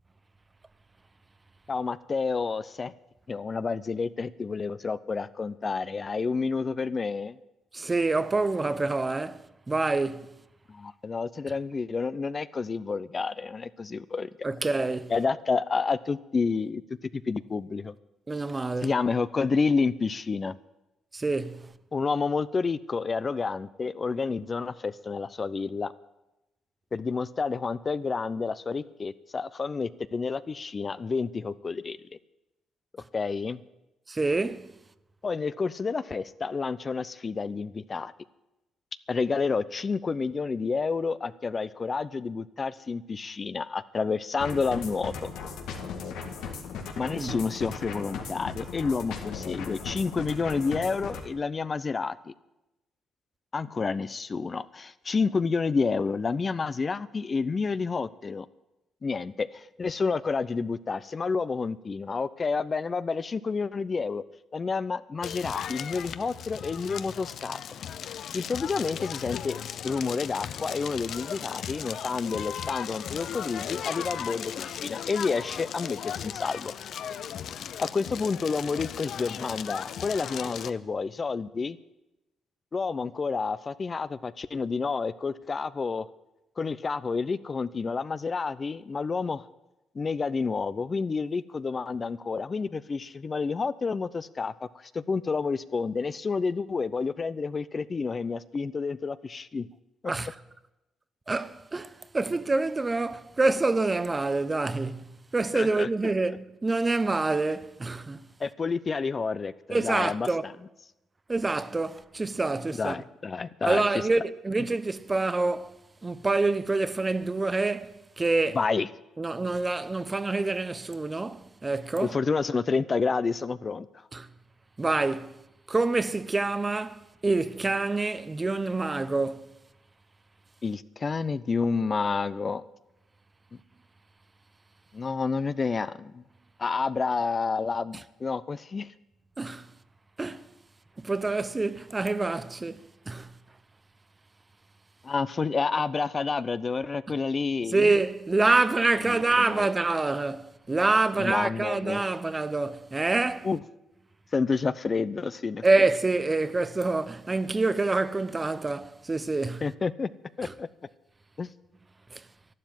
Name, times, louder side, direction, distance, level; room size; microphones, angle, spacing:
voice 1, 1.7-2.9 3.3-7.4 10.7-14.3 15.1-16.8 17.1-17.9 18.8-20.6 21.9-25.9 26.9-32.0 33.1-33.6 35.2-38.1 39.1-45.3 47.0-52.3 53.5-58.5 59.0-64.2 64.5-67.6 68.3-69.6 69.8-76.7 77.8-81.8 82.7-86.1 86.6-89.5 89.9-94.7 94.9-99.7 105.5-106.1 108.4-110.5 112.7-114.0 118.5-118.9 122.0-123.9 130.6-132.6 134.9-136.2 136.6-138.9 145.0-147.9 149.0-149.7 151.2-152.0 153.4-153.6 154.3-155.8 159.6-160.1 160.4-160.7 161.4-161.5, left 4 dB, 35° left, 0.6 m, -29 dB
voice 2, 7.7-10.3 14.4-15.1 18.3-18.9 21.1-21.7 34.1-34.7 47.1-47.4 100.1-100.3 101.3-108.3 109.7-110.4 111.3-113.0 113.6-115.8 116.0-118.6 119.2-122.2 124.1-124.3 124.8-125.4 125.7-129.5 139.4-139.7 140.2-140.4 141.0-143.3 147.7-153.5 155.6-159.6 160.4-160.5 162.1-162.2, right 3 dB, 25° right, 0.8 m, -27 dB
sound 1, 44.4-51.2, left 5 dB, 90° left, 2.0 m, -37 dB
Crackle, 65.2-80.7, left 9 dB, 65° left, 0.7 m, -37 dB
12.5 x 12.0 x 9.2 m
cardioid pair, 90°, 0 cm